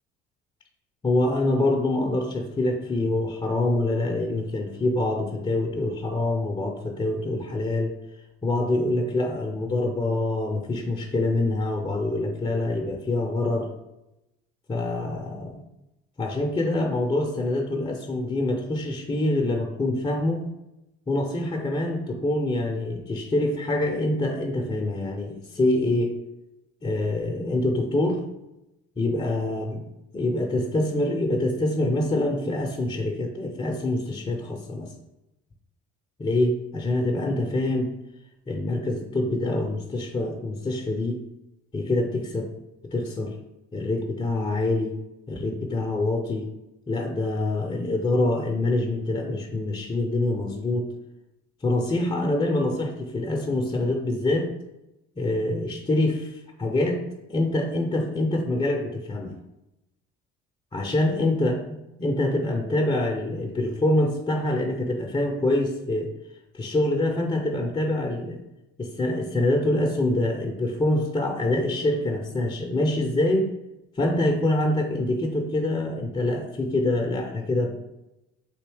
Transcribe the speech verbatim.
هو انا برضو ما اقدرش افتيلك فيه هو حرام ولا لا، لان كان في بعض فتاوي تقول حرام وبعض فتاوي تقول حلال، وبعض يقول لك لا المضاربة مفيش مشكلة منها، وبعض يقول لك لا لا يبقى فيها غرر. ف... فعشان كده موضوع السندات والاسهم دي ما تخشش فيه غير لما تكون فاهمه. ونصيحة كمان تكون يعني تشتري في حاجة انت انت فاهمها، يعني سي ايه. آه انت دكتور، يبقى يبقى تستثمر يبقى تستثمر مثلا في اسهم شركات، في اسهم مستشفيات خاصه مثلا. ليه؟ عشان هتبقى انت فاهم المركز الطبي ده او المستشفى المستشفى دي هي كده بتكسب بتخسر، الريت بتاعها عالي الريت بتاعها واطي، لا ده الاداره المانجمنت لا مش ماشيين الدنيا مظبوط. فنصيحه انا دايما نصيحتي في الاسهم والسندات بالذات، آه، اشتري في حاجات انت انت انت في مجالك بتفهمها، عشان انت انت هتبقى متابع البرفورمانس بتاعها، لانك هتبقى فاهم كويس في في الشغل ده. فانت هتبقى متابع ال- الس- السندات والاسهم ده البرفورمانس بتاع اداء الشركه نفسها ش- ماشي ازاي. فانت هيكون عندك انديكيتور كده، انت لا في كده، لا احنا كده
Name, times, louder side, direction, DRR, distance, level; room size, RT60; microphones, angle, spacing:
voice 1, 1.0-7.9 8.4-13.7 14.7-15.6 16.2-20.5 21.1-26.2 26.8-28.2 29.0-29.8 30.1-34.9 36.2-38.0 38.5-41.2 41.7-42.5 42.8-43.4 43.7-45.0 45.3-46.5 46.9-50.9 51.6-54.5 55.2-57.0 57.3-59.4 60.7-61.5 62.0-66.1 66.5-68.4 68.8-73.5 73.9-77.7, left 1 dB, 15° left, 1 dB, 0.5 m, -25 dB
3.4 x 2.7 x 3.4 m, 0.93 s
hypercardioid pair, 50°, 38 cm